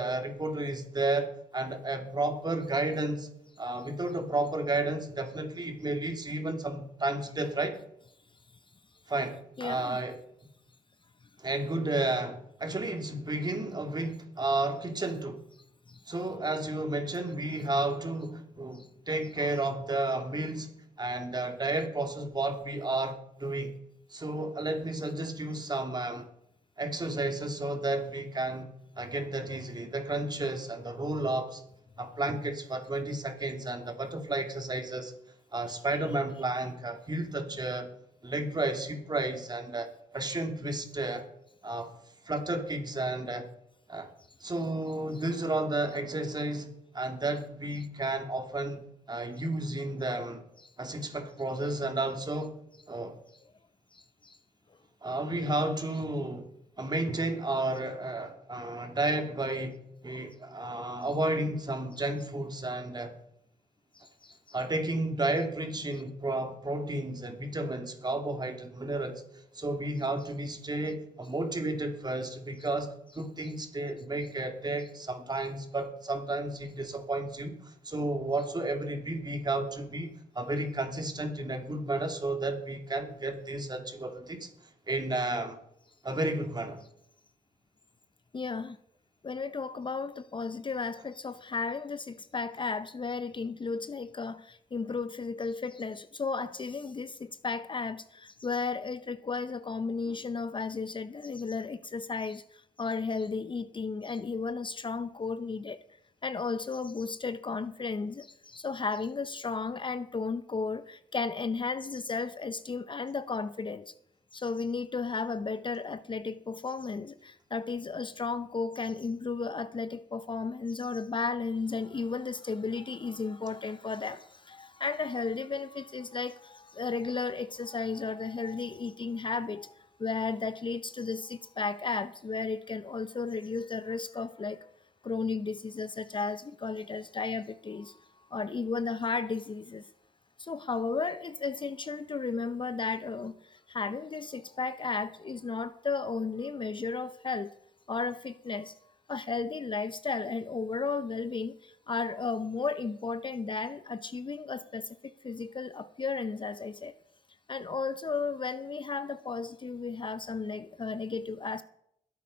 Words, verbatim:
uh, reporter is there and a proper guidance. Uh, without a proper guidance, definitely it may lead to even sometimes death, right? Fine. Yeah. Uh, and good. Uh, actually, it's begin with our kitchen too. So, as you mentioned, we have to uh, take care of the meals and uh, diet process what we are doing. So, uh, let me suggest you some um, exercises so that we can uh, get that easily. The crunches and the roll ups, uh, blankets for twenty seconds, and the butterfly exercises, uh, Spider Man plank, uh, heel toucher, leg rise, hip rise, and uh, Russian twist, uh, uh, flutter kicks, and uh, uh, so these are all the exercise and that we can often uh, use in the um, uh, six pack process. And also uh, uh, we have to uh, maintain our uh, uh, diet by uh, avoiding some junk foods and uh, uh, taking diet rich in pro- proteins and vitamins, carbohydrates, minerals. So we have to be stay uh, motivated first, because good things stay, make uh, take sometimes, but sometimes it disappoints you. So whatsoever it be, we have to be uh, very consistent in a good manner so that we can get these achievable things in um, a very good manner. Yeah. When we talk about the positive aspects of having the six pack abs, where it includes like uh, improved physical fitness. So, achieving this six pack abs, where it requires a combination of, as you said, the regular exercise or healthy eating, and even a strong core needed, and also a boosted confidence. So, having a strong and toned core can enhance the self esteem and the confidence. So, we need to have a better athletic performance. That is, a strong core can improve athletic performance or balance, and even the stability is important for them. And the healthy benefits is like a regular exercise or the healthy eating habits, where that leads to the six pack abs, where it can also reduce the risk of like chronic diseases such as we call it as diabetes or even the heart diseases. So, however, it's essential to remember that uh, having this six pack abs is not the only measure of health or a fitness. A healthy lifestyle and overall well being are uh, more important than achieving a specific physical appearance, as I said. And also, when we have the positive, we have some neg- uh, negative aspects.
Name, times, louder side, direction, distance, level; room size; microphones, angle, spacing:
voice 1, 0.0-3.3 3.6-7.8 9.1-10.2 11.4-15.4 16.1-20.7 21.0-23.7 24.1-26.3 26.8-28.7 29.0-31.6 32.0-35.1 35.5-37.9 38.2-41.3 41.6-41.9 42.2-43.5 43.9-44.1 44.4-46.7 46.9-48.8 49.1-50.4 50.8-52.5 52.9-53.2 55.0-56.5 56.8-59.8 60.0-63.1 64.5-69.2 69.5-84.5 84.9-85.6 86.0-86.8, right 2 dB, 30° right, 3.1 m, -32 dB
voice 2, 9.6-10.0 15.9-16.0 18.7-18.9 19.4-19.6 50.6-50.7 53.9-54.4 60.1-60.2 63.9-64.6 73.4-73.5 88.3-88.8 89.2-105.8 106.2-113.9 114.3-134.7 135.0-139.9 140.4-147.5 147.9-148.8 149.1-156.9 157.5-161.6, left 4 dB, 35° left, 0.7 m, -34 dB
21.5 x 8.7 x 5.6 m
cardioid pair, 60°, 15 cm